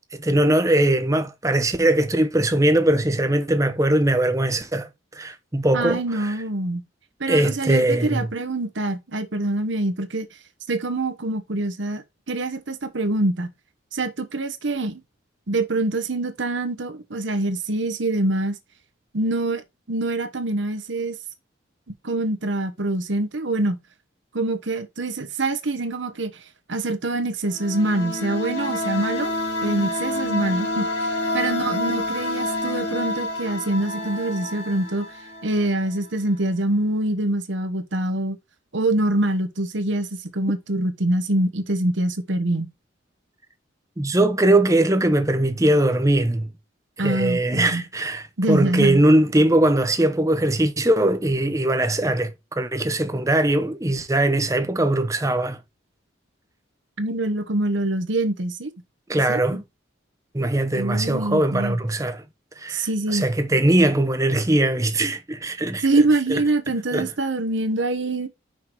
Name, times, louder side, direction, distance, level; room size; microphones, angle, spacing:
voice 1, 0.2-4.9 5.1-6.3 7.3-8.3 44.0-46.5 47.0-55.6 59.1-59.6 60.3-62.2 62.6-66.0 66.3-66.4 66.9-67.1, right 1 dB, 15° right, 0.8 m, -21 dB
voice 2, 5.7-6.8 7.2-10.3 10.7-13.5 13.9-15.0 15.5-18.6 19.1-21.2 22.0-23.8 24.3-26.3 26.7-29.3 29.6-35.1 35.4-38.4 38.7-40.1 40.3-42.7 47.0-47.8 48.4-49.0 57.0-58.7 59.3-59.4 60.7-61.8 62.7-63.2 65.8-68.3, right 2 dB, 70° right, 1.1 m, -25 dB
sound 1, 27.5-36.1, left 1 dB, 60° left, 2.3 m, -28 dB
5.9 x 4.6 x 4.5 m
head